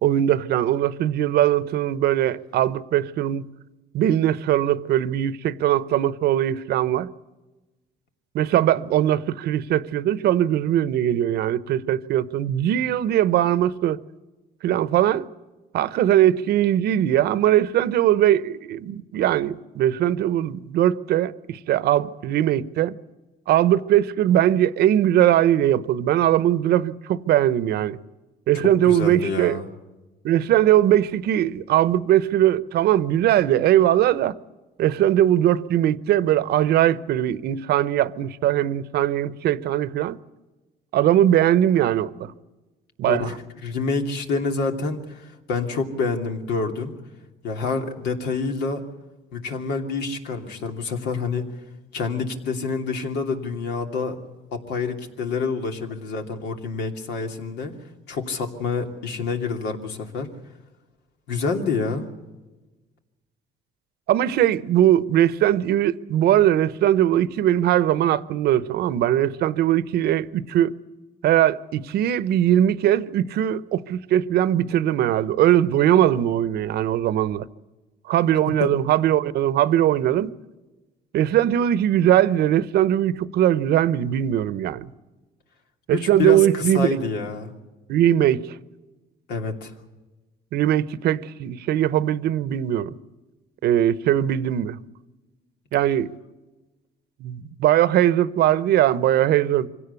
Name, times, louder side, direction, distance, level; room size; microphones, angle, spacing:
voice 1, 0.0-3.5 3.9-7.1 8.3-14.0 14.6-15.3 15.7-23.0 23.5-28.0 28.5-29.6 30.2-34.4 34.8-40.2 40.9-42.3 43.0-43.3 64.1-70.7 71.2-77.5 78.1-80.3 81.1-84.9 85.9-87.0 87.9-88.5 90.5-92.9 93.6-94.8 95.7-96.1 97.2-99.7, right 11 dB, 70° right, 0.9 m, -20 dB
voice 2, 28.5-29.6 43.1-46.9 47.4-48.8 49.3-51.5 51.9-54.2 54.5-57.7 58.1-60.3 61.3-62.0 78.6-78.7 85.9-87.5 89.3-89.7, left 4 dB, 80° left, 2.9 m, -27 dB
25.0 x 17.0 x 8.3 m
cardioid pair, 110°, 17 cm